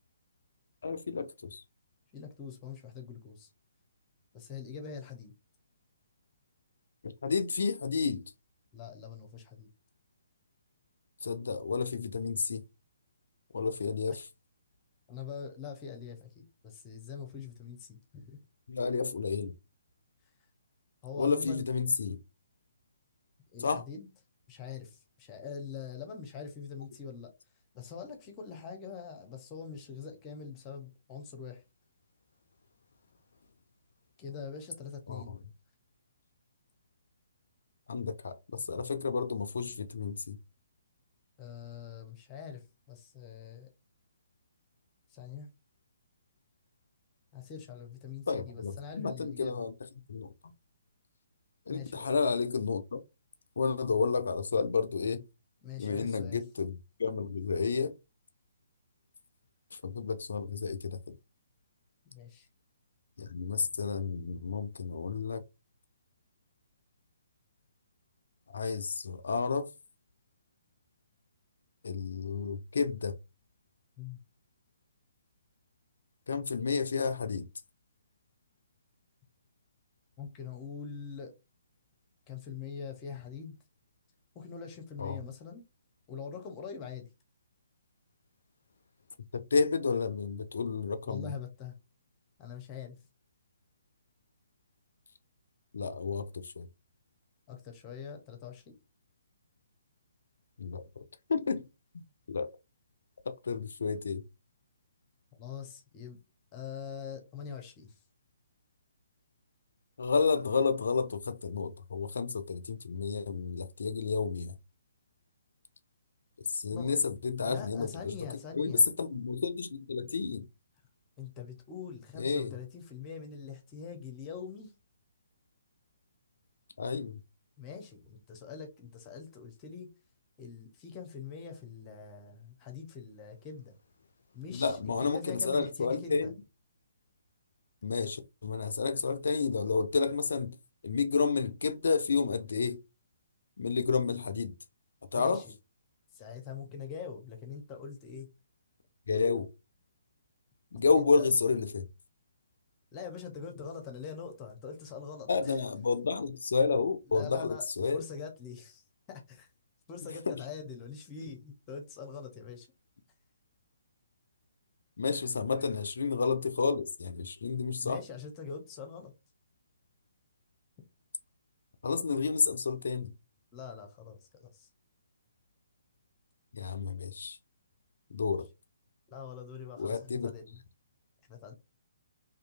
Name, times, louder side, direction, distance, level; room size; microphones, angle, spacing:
voice 1, 0.8-1.6 7.0-8.2 11.2-12.6 13.5-14.3 18.7-19.5 21.2-22.2 23.6-23.9 35.1-35.4 37.9-40.4 48.3-49.7 50.1-50.3 51.7-53.0 53.6-55.2 55.8-57.9 59.7-61.2 63.2-65.4 68.5-69.7 71.8-73.2 76.3-77.5 85.0-85.2 89.3-91.3 95.7-96.7 100.6-101.0 101.3-101.7 102.3-102.5 103.3-104.2 110.0-114.6 116.5-118.1 118.5-120.4 122.2-122.5 126.8-127.2 134.5-136.3 137.8-140.6 140.8-142.8 143.6-144.5 145.1-145.4 149.1-149.5 150.7-151.9 155.3-158.0 160.3-160.4 165.0-168.0 171.8-173.1 176.5-177.4 178.1-178.5 179.8-180.3, left 5 dB, 65° left, 0.3 m, -30 dB
voice 2, 2.1-3.5 4.3-5.3 8.7-9.7 15.1-18.4 21.0-21.7 23.5-24.1 24.5-27.3 27.7-31.6 34.2-35.4 41.4-43.7 45.1-45.5 47.3-49.6 51.7-52.1 55.6-56.4 62.1-62.5 74.0-74.2 80.2-81.3 82.3-83.6 84.3-85.6 86.1-87.1 91.1-91.8 92.4-93.0 97.5-98.8 105.4-106.2 106.5-108.0 116.7-116.9 117.5-118.9 121.2-124.7 127.6-129.9 130.4-133.7 134.3-136.3 145.2-145.5 146.1-148.3 151.0-151.3 152.9-155.5 157.1-159.5 159.9-162.7 167.8-169.1 173.5-174.7 179.1-180.6 181.3-181.5, left 6 dB, 25° left, 0.7 m, -43 dB
2.6 x 2.5 x 2.5 m
figure-of-eight pair, 130°, 0 cm